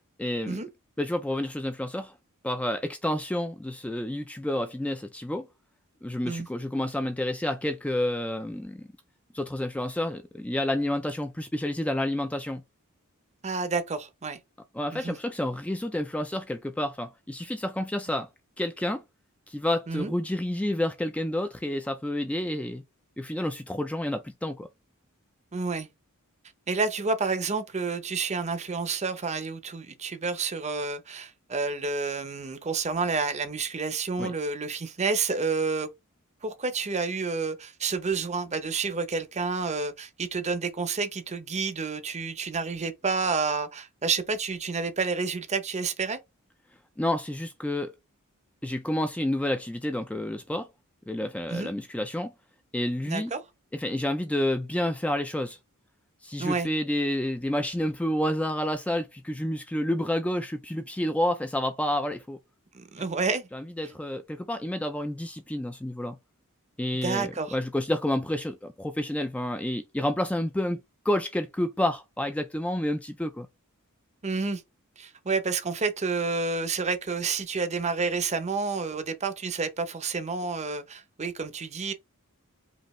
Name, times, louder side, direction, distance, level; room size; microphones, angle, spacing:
voice 1, 0.2-0.6 1.0-2.1 2.4-5.5 6.0-8.9 9.3-12.6 14.7-18.3 18.6-19.0 19.5-22.8 23.2-24.7 34.2-34.3 47.0-47.9 48.6-50.7 51.1-52.3 52.7-53.3 53.7-55.6 56.2-62.4 63.5-66.2 66.8-70.8 71.0-73.5, left 1 dB, 5° left, 0.3 m, -29 dB
voice 2, 13.4-14.4 14.9-15.2 19.9-20.1 25.5-25.9 26.7-35.9 36.4-46.2 51.5-51.7 53.1-53.4 56.4-56.7 62.7-63.5 67.0-67.6 74.2-74.6 75.0-81.9, right 4 dB, 30° right, 0.7 m, -29 dB
5.2 x 2.7 x 3.1 m
head